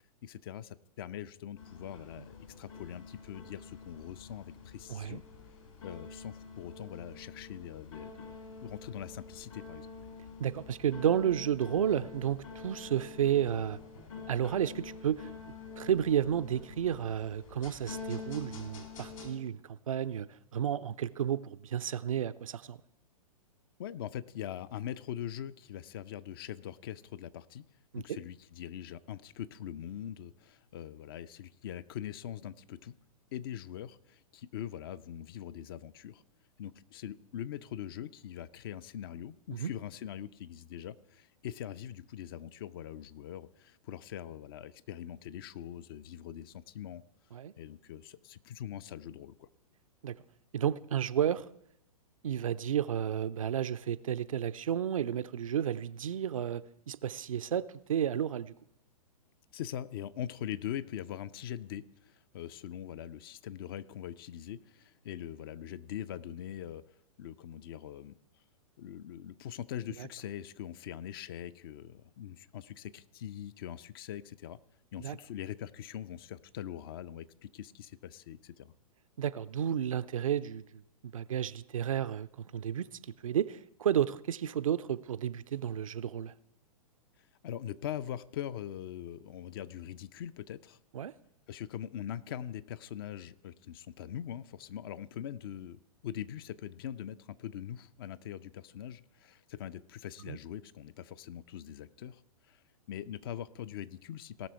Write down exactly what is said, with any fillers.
et cetera. Ça permet justement de pouvoir, voilà, extrapoler un petit peu, dire ce qu'on ressent avec Ouais. précision, heu, sans f pour autant, voilà, chercher des, heu, des des rentrer dans la simplicité, par exemple. D'accord, parce que dans le jeu de rôle, donc tout se fait, heu, à l'oral. Est-ce que tu peux très brièvement décrire, heu, comment ça se déroule une partie, une campagne, heu, vraiment en quelques mots pour bien cerner à quoi ça ressemble? Ouais, bah, en fait, il y a un maître de jeu qui va servir de chef d'orchestre de la partie. Donc c'est OK. lui qui dirige un petit peu tout le monde, heu, voilà et c'est lui qui a la connaissance d'un petit peu tout et des joueurs qui, eux, voilà, vont vivre des aventures. Donc c'est le le maître de jeu qui va créer un scénario ou Mmh. suivre un scénario qui existe déjà et faire vivre du coup des aventures, voilà, aux joueurs pour leur faire, heu, voilà, expérimenter des choses, vivre des sentiments Ouais. et donc heu, ça c'est plus ou moins ça le jeu de rôle, quoi. D'accord et donc un joueur, il va dire, heu: «Bah, là, je fais telle et telle action» et le maître du jeu va lui dire, heu: «Il se passe ci et ça», tout est à l'oral, du coup? C'est ça et en entre les deux, il peut y avoir un petit jet de dés, heu, selon voilà le système de règles qu'on va utiliser et le voilà, le jet de dés va donner, heu, le comment dire? Hem, le le le pourcentage de D'accord, succès. Est-ce qu'on fait un échec, heu, une su un succès critique, un succès et cetera et ensuite d'accord. les répercussions vont se faire tout à l'oral, on va expliquer ce qui s'est passé et cetera. D'accord, d'où l'intérêt du du bagage littéraire, heu, quand on débute, ce qui peut aider. Quoi d'autre? Qu'est-ce qu'il faut d'autre pour débuter dans le jeu de rôle? Alors ne pas avoir peur, heu, on va dire du ridicule peut-être. Ouais? Parce que comme on incarne des personnages, heu, qui ne sont pas nous, hein, forcément. Alors on peut mettre de au début, ça peut être bien de mettre un peu de nous à l'intérieur du personnage. Ça permet d'être plus facile à Mmh. jouer, parce qu'on n'est pas forcément tous des acteurs. Mais ne pas avoir peur du ridicule, si par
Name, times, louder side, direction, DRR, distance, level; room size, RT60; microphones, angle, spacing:
voice 1, 0.2-5.2 5.8-9.9 23.8-27.6 28.0-32.9 33.3-36.2 36.6-47.0 47.6-49.5 59.5-66.8 67.2-68.2 68.8-74.6 74.9-78.7 87.4-90.8 91.5-102.2 102.5-104.5, left 10 dB, 40° left, 17 dB, 0.4 m, -42 dB
sound 1, 1.6-19.3, left 4 dB, 60° left, 2.7 m, -47 dB
voice 2, 4.9-5.2 10.4-13.8 14.3-22.8 27.9-28.0 39.5-39.7 47.3-47.5 50.0-50.1 50.5-51.5 52.2-58.5 70.0-70.1 75.0-75.2 79.2-82.9 83.2-86.3 90.9-91.1 100.3-100.4, right 9 dB, 60° right, 17 dB, 0.4 m, -32 dB
18.0 x 6.1 x 4.6 m, 0.79 s
figure-of-eight pair, 110°, 19 cm